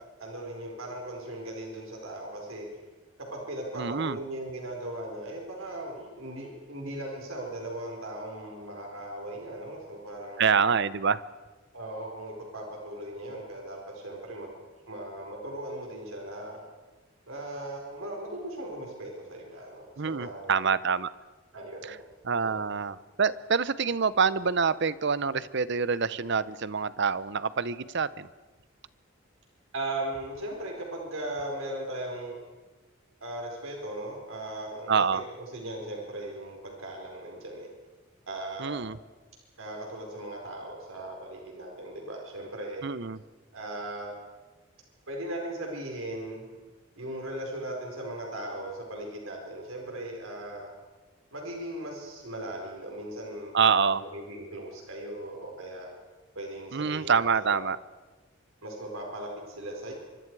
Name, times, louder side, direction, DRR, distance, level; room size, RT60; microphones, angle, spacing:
voice 1, 0.2-2.7 3.2-10.5 11.7-14.5 14.9-16.6 17.3-20.6 21.5-21.9 22.4-22.6 29.7-32.4 33.2-35.2 35.5-37.7 38.3-38.8 39.6-42.8 43.5-44.1 45.1-46.5 47.0-50.7 51.3-55.9 56.3-57.6 58.6-59.9, right 1 dB, 90° right, 0 dB, 4.6 m, -38 dB
voice 2, 3.8-4.2 10.4-11.2 20.0-21.1 21.9-22.0 22.2-28.3 34.9-35.2 38.6-39.0 42.8-43.2 53.5-54.0 56.7-57.8, right 6 dB, 60° right, 16 dB, 0.7 m, -26 dB
25.0 x 24.0 x 4.8 m, 1.2 s
head